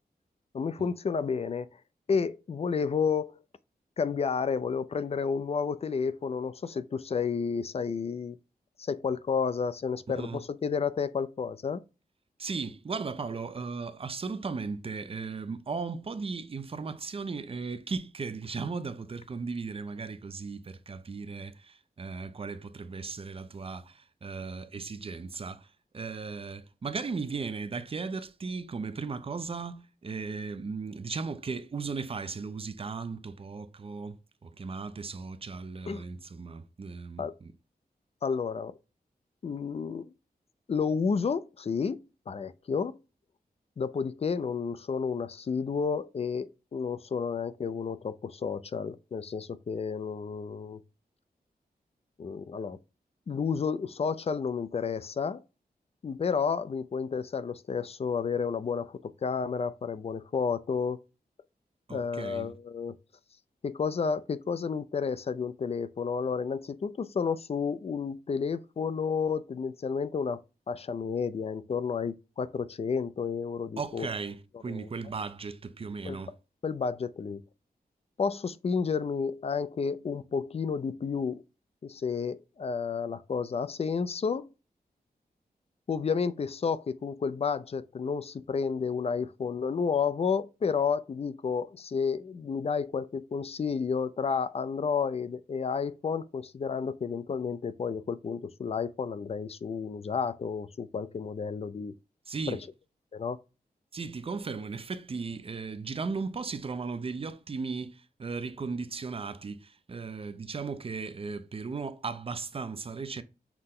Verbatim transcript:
non mi funziona bene e volevo cambiare, volevo prendere un nuovo telefono, non so se tu sei, sai, sai qualcosa, sei un esperto, Mm. posso chiedere a te qualcosa? Sì, guarda Paolo, eh, assolutamente. Ehm, ho un po' di informazioni, eh, chicche, diciamo, da poter condividere, magari così per capire, eh, quale potrebbe essere la tua, eh, esigenza. Eh, magari mi viene da chiederti come prima cosa, eh, mh, diciamo che uso ne fai, se lo usi tanto, poco, o chiamate, social, eh, insomma. ehm, Al- Allora, mm, lo uso, sì, parecchio, dopodiché non sono un assiduo e non sono neanche uno troppo social, nel senso che mm, mm, allora, l'uso social non mi interessa, però mi può interessare lo stesso avere una buona fotocamera, fare buone foto. ok. Eh, che cosa, che cosa mi interessa di un telefono? Allora, innanzitutto sono su un telefono tendenzialmente una fascia media, intorno ai quattrocento euro di costo, Ok, quindi quel sicuramente. budget più o Quel, meno. quel budget lì. Posso spingermi anche un pochino di più se eh, la cosa ha senso. Ovviamente so che con quel budget non si prende un iPhone nuovo, però ti dico, se mi dai qualche consiglio tra Android e iPhone, considerando che eventualmente poi a quel punto sull'iPhone andrei su un usato o su qualche modello di Sì, precedente, no? sì, ti confermo, in effetti eh, girando un po' si trovano degli ottimi eh, ricondizionati. Eh, diciamo che eh, per uno abbastanza recente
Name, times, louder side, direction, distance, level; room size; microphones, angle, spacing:
voice 1, 0.5-1.7 2.1-3.4 4.0-8.4 8.8-11.8 35.9-36.0 37.2-37.4 38.2-38.8 39.4-40.1 40.7-43.0 43.8-50.8 52.2-52.8 53.3-55.4 56.0-61.0 61.9-62.9 63.6-70.4 70.7-74.1 74.7-74.9 76.0-76.2 76.6-77.4 78.2-81.4 81.8-84.5 85.9-101.9 102.5-102.6 103.1-103.4, left 5 dB, 40° left, 0.4 m, -31 dB
voice 2, 12.4-37.5 61.9-62.5 73.8-76.3 102.3-102.6 103.9-113.2, right 4 dB, 35° right, 0.5 m, -36 dB
5.9 x 2.1 x 3.6 m
wide cardioid pair, 75°, 16 cm